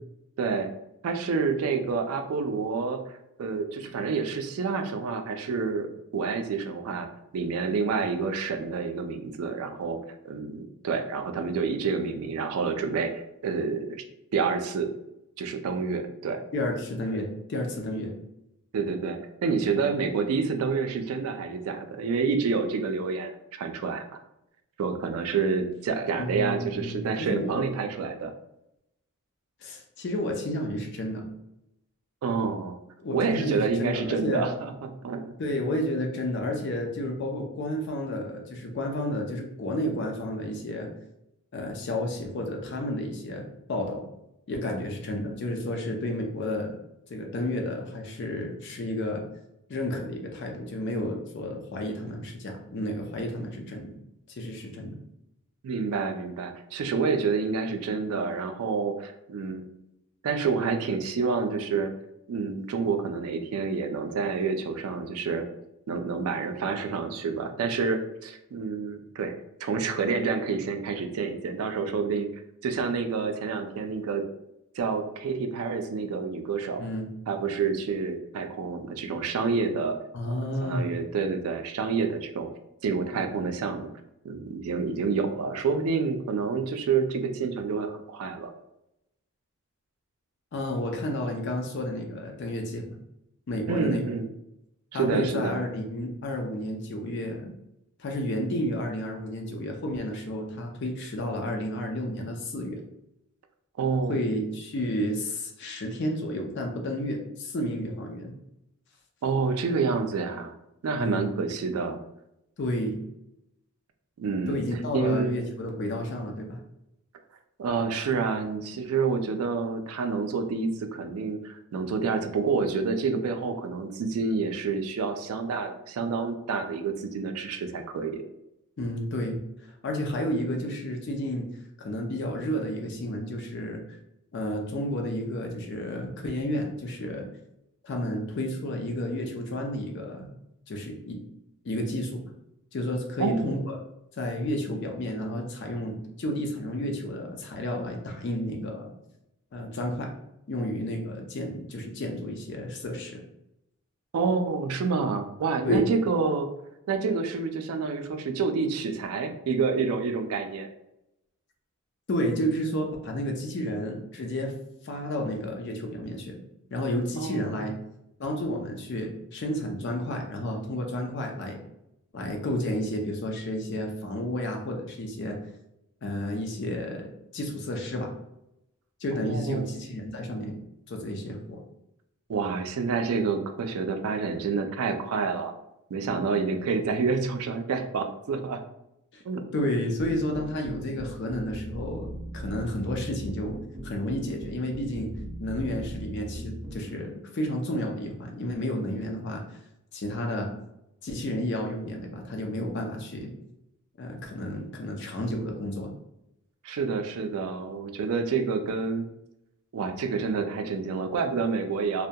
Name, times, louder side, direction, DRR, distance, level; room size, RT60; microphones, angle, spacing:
voice 1, 0.4-0.7 1.0-3.0 3.4-5.9 6.1-7.1 7.3-10.0 10.3-14.0 14.3-14.9 15.4-16.4 18.7-24.0 24.8-28.3 32.2-32.8 33.1-35.3 55.6-59.7 60.2-61.9 62.3-65.5 65.9-69.3 69.6-72.3 72.6-74.2 74.8-76.8 77.3-80.0 80.3-82.5 82.8-83.9 84.2-88.5 93.7-94.3 94.9-95.6 103.8-104.2 109.2-110.5 110.8-112.0 114.2-114.6 114.9-115.4 117.6-128.2 143.2-143.6 154.1-156.5 156.9-160.7 167.2-167.7 179.1-179.7 182.3-185.5 185.9-188.6 189.3-189.5 206.6-209.1 209.7-212.1, right 5 dB, 85° right, 6 dB, 0.4 m, -28 dB
voice 2, 16.5-18.1 26.2-27.6 29.6-31.3 33.0-34.5 35.4-40.9 41.5-44.1 44.5-46.8 47.1-49.2 49.7-53.9 54.3-55.0 76.8-77.1 80.1-80.9 90.5-93.0 93.5-94.2 94.9-97.5 98.0-102.8 104.1-108.3 111.0-111.3 112.6-113.0 114.5-116.6 128.8-129.4 129.8-131.5 131.8-133.8 134.3-137.3 137.8-140.3 140.7-141.2 141.6-142.2 142.7-143.8 144.2-148.9 149.5-150.1 150.5-153.2 155.6-155.9 162.1-164.5 164.8-166.4 166.7-167.7 168.2-171.6 172.1-175.4 176.0-178.1 179.0-180.6 180.9-181.6 189.1-189.2 189.5-193.6 193.8-195.1 195.4-199.4 199.9-200.5 201.0-203.3 204.0-205.9, left 1 dB, 55° left, 2 dB, 0.4 m, -31 dB
sound 1, 190.0-196.9, equal, 25° right, 0.5 m, -39 dB
2.2 x 2.1 x 2.7 m, 0.84 s
head